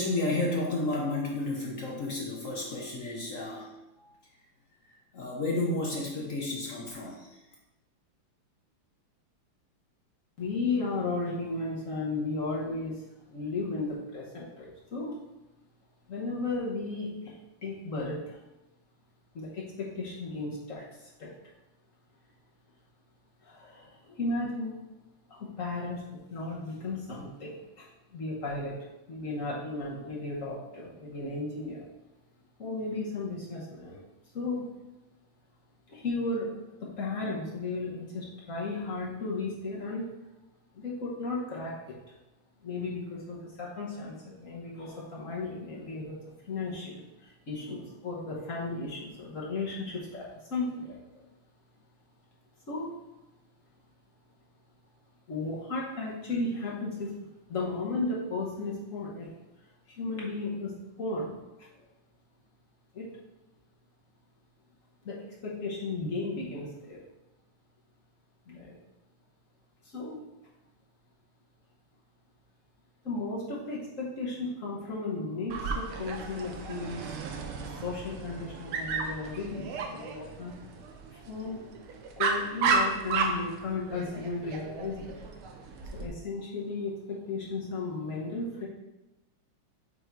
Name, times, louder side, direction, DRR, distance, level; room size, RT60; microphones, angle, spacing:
voice 1, 0.0-3.7 4.0-4.2 4.9-7.4, left 2 dB, 65° left, -2 dB, 0.8 m, -32 dB
voice 2, 10.4-15.2 16.1-17.3 17.6-18.4 19.3-21.3 23.4-24.8 25.3-26.0 26.3-28.8 29.1-31.8 32.6-34.0 34.3-34.7 35.9-36.5 36.8-40.1 40.7-42.0 42.6-46.2 46.4-51.2 52.7-52.9 55.3-57.1 57.5-59.3 59.9-61.9 62.9-63.1 65.0-67.0 68.5-68.8 69.8-70.2 73.0-77.1 77.7-80.5 81.1-81.6 82.1-85.3 85.9-88.7, left 3 dB, 45° left, -5 dB, 1.2 m, -35 dB
Dog, 75.5-86.1, right 4 dB, 80° right, 1.6 m, -33 dB
8.0 x 2.7 x 4.6 m, 0.99 s
omnidirectional pair, 2.3 m